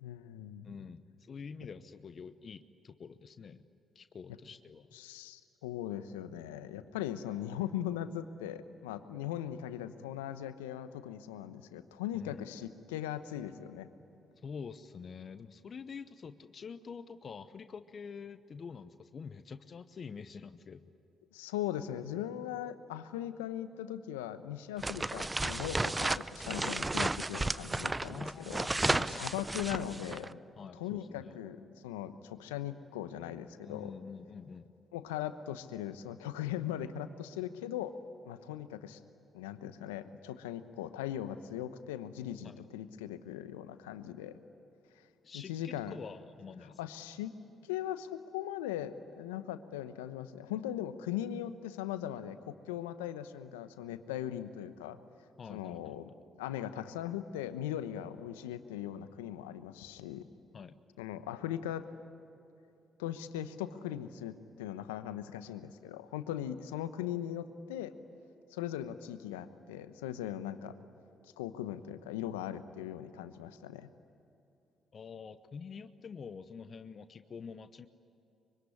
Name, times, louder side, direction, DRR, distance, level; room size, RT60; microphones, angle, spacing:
voice 1, 0.0-0.8 4.9-13.9 21.3-30.4 30.7-31.6 31.8-33.9 34.9-37.9 38.2-39.0 39.3-44.4 45.3-46.0 46.8-47.3 47.6-55.0 55.5-56.1 56.4-60.3 61.0-61.9 63.0-67.9 68.5-70.7 71.4-73.9, left 11 dB, 85° left, 11 dB, 1.0 m, -39 dB
voice 2, 0.6-3.7 3.9-4.9 12.1-12.5 14.4-20.9 28.1-29.4 30.6-31.4 33.6-34.7 42.4-42.6 45.2-46.8 55.4-56.0 60.5-60.7 74.9-77.9, left 5 dB, 50° left, 11 dB, 0.9 m, -46 dB
sound 1, 24.8-30.3, right 2 dB, 20° right, 0.7 m, -33 dB
24.5 x 24.5 x 9.9 m, 2.8 s
hypercardioid pair, 50°, 0 cm